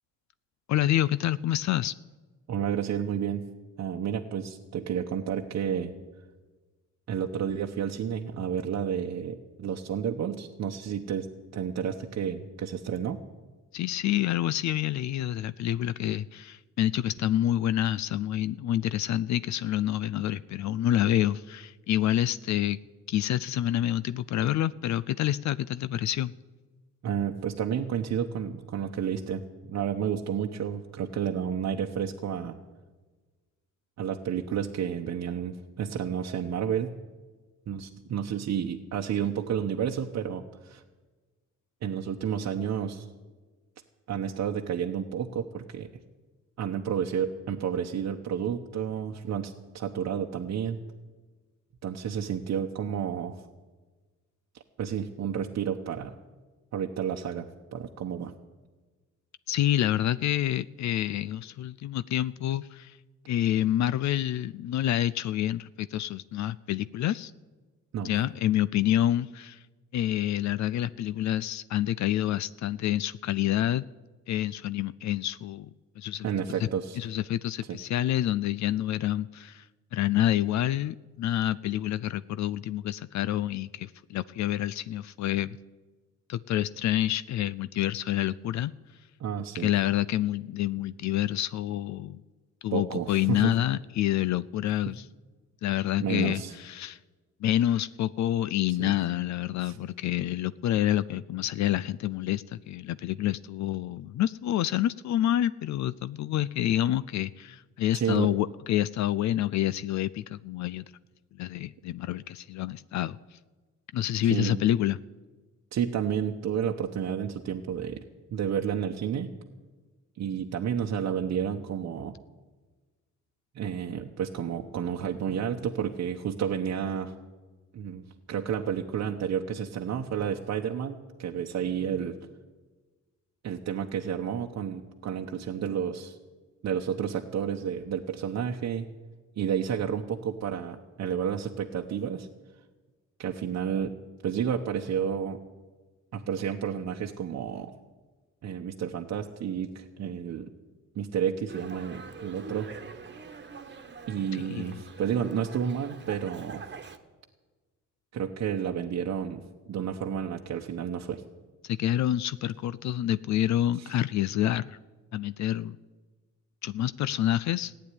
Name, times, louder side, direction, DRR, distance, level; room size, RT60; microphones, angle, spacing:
voice 1, 0.7-1.9 13.7-22.8 23.1-26.3 59.5-63.0 63.3-67.3 68.0-69.6 69.9-73.8 74.3-75.7 76.0-76.3 77.0-79.7 79.9-85.6 86.3-88.7 89.5-92.2 92.6-95.0 95.6-97.0 97.4-110.8 111.4-113.2 113.9-115.0 154.3-154.7 161.6-164.8 165.1-165.8 166.6-167.7, left 12 dB, 65° left, 16 dB, 0.5 m, -28 dB
voice 2, 2.5-3.5 3.8-5.9 7.1-13.2 27.0-29.4 29.7-32.6 34.0-36.9 37.7-40.8 41.8-43.1 44.1-45.9 46.6-50.8 51.8-53.4 54.8-56.1 56.7-57.5 57.7-58.3 67.9-68.1 76.2-77.0 77.7-77.8 89.2-89.7 92.7-93.5 94.9-95.0 96.0-96.5 98.7-98.9 99.6-99.8 107.9-108.3 114.2-114.6 115.7-118.0 118.3-119.3 120.2-122.1 123.5-127.1 127.7-128.0 128.3-132.2 133.4-136.2 136.6-138.9 139.4-142.3 143.2-143.9 144.2-145.4 146.1-147.7 148.4-150.5 150.9-152.7 154.1-156.6 158.1-159.4 159.7-161.2 163.8-163.9, right 8 dB, 60° right, 2 dB, 1.0 m, -31 dB
Dog, 151.5-157.0, right 5 dB, 35° right, 1.3 m, -44 dB
15.5 x 8.9 x 9.8 m, 1.3 s
cardioid pair, 90°, 30 cm